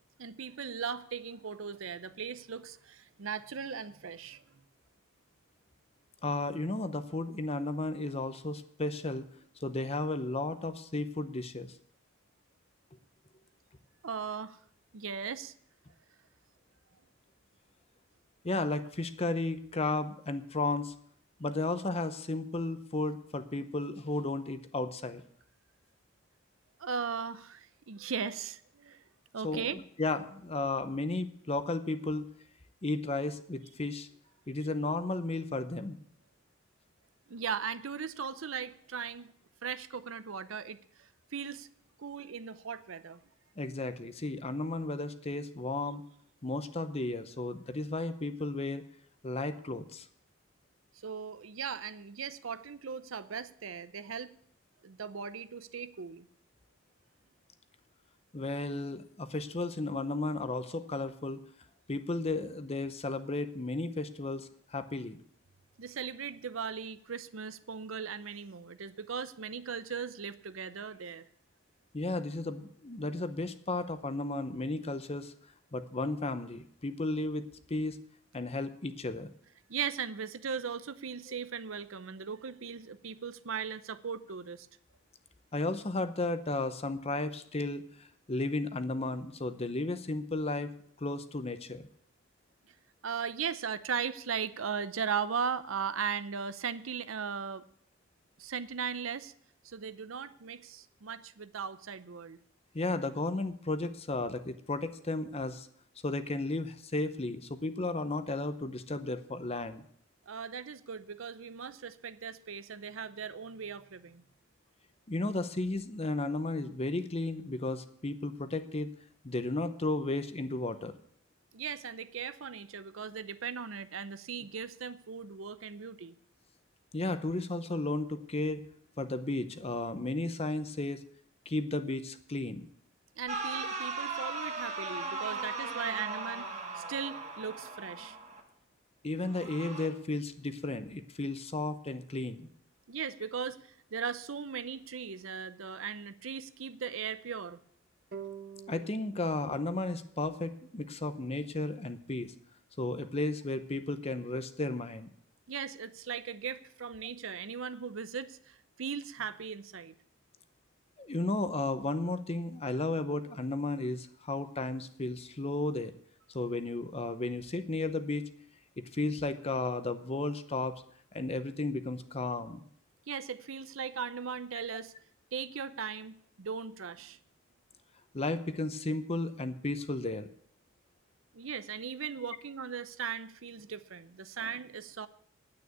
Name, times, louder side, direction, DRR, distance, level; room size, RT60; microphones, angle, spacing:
voice 1, 0.2-4.6 14.0-14.6 14.9-15.5 26.8-29.0 29.3-29.8 37.3-39.3 39.6-41.7 42.0-43.2 51.0-54.3 54.8-56.3 65.8-71.2 79.7-84.7 93.0-97.6 98.4-99.3 99.6-102.4 110.3-114.2 121.5-126.1 133.2-136.5 136.7-138.2 142.9-147.6 155.5-159.9 173.1-174.9 175.3-177.2 181.3-185.1, right 6 dB, 80° right, 14 dB, 0.7 m, -38 dB
voice 2, 6.2-9.2 9.6-11.7 18.4-20.9 21.4-25.2 29.4-29.7 30.0-32.2 32.8-34.1 34.5-36.0 43.6-46.0 46.4-48.8 49.2-50.1 58.3-61.4 61.9-65.2 71.9-75.3 75.7-78.0 78.3-79.3 85.5-90.7 91.0-91.9 102.7-105.7 106.0-109.8 115.1-118.9 119.2-120.9 126.9-128.6 129.0-131.0 131.5-132.7 139.0-142.5 148.7-152.3 152.8-155.1 161.0-165.9 166.3-168.2 168.9-170.8 171.1-172.7 178.1-180.3, left 2 dB, 30° left, 11 dB, 0.8 m, -34 dB
sound 1, 133.3-138.4 139.3-139.9, right 3 dB, 35° right, 1.6 m, -38 dB
sound 2, 148.1-151.4, right 7 dB, 50° right, 0.9 m, -49 dB
9.6 x 8.8 x 8.2 m, 0.65 s
head